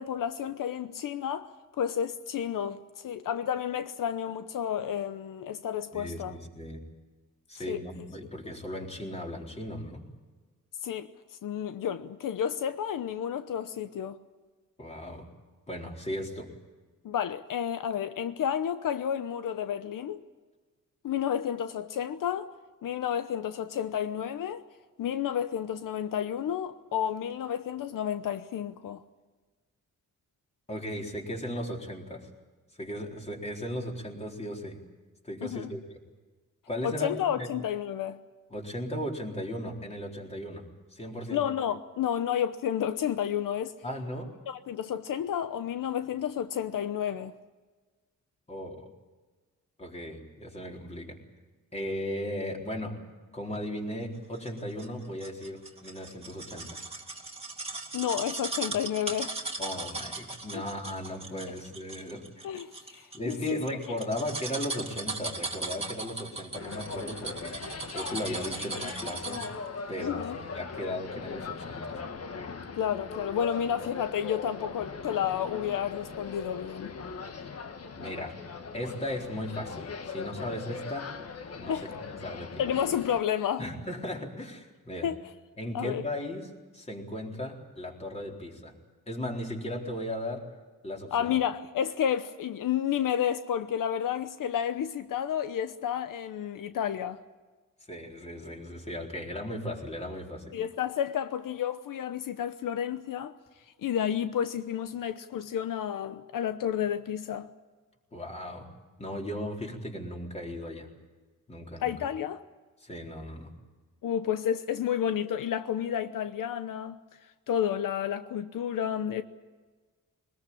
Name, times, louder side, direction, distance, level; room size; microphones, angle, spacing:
voice 1, 0.0-1.5 1.8-6.4 7.7-7.8 10.8-11.1 11.4-14.2 17.0-20.2 21.0-22.5 22.8-24.6 25.0-29.0 35.4-35.7 36.8-38.2 41.3-43.7 44.5-47.3 57.9-59.3 60.5-60.6 62.4-63.8 70.0-70.4 72.8-76.9 81.7-81.9 82.6-83.6 85.0-85.2 85.7-86.0 91.1-97.2 100.5-103.4 103.8-107.5 111.8-112.4 114.0-117.0 117.5-119.2, left 9 dB, 90° left, 1.0 m, -31 dB
voice 2, 5.9-6.8 7.5-10.0 14.8-15.2 15.7-16.5 30.7-32.3 32.8-34.8 35.2-36.0 36.7-37.5 38.5-40.6 40.9-41.4 43.8-44.3 48.5-48.9 49.8-51.2 51.7-53.0 53.3-56.8 59.6-62.5 63.1-67.6 67.9-69.4 69.9-72.0 77.9-78.3 78.7-81.1 81.6-82.6 83.6-85.1 85.6-88.7 89.1-90.4 90.8-91.3 97.9-100.5 108.1-108.7 109.0-110.9 111.5-111.9 112.8-113.5, left 1 dB, 20° left, 4.1 m, -37 dB
sound 1, 54.5-69.6 70.0-70.1, right 3 dB, 20° right, 2.4 m, -38 dB
sound 2, 66.5-83.2, left 5 dB, 50° left, 1.6 m, -40 dB
22.5 x 20.5 x 8.7 m
wide cardioid pair, 135°, 32 cm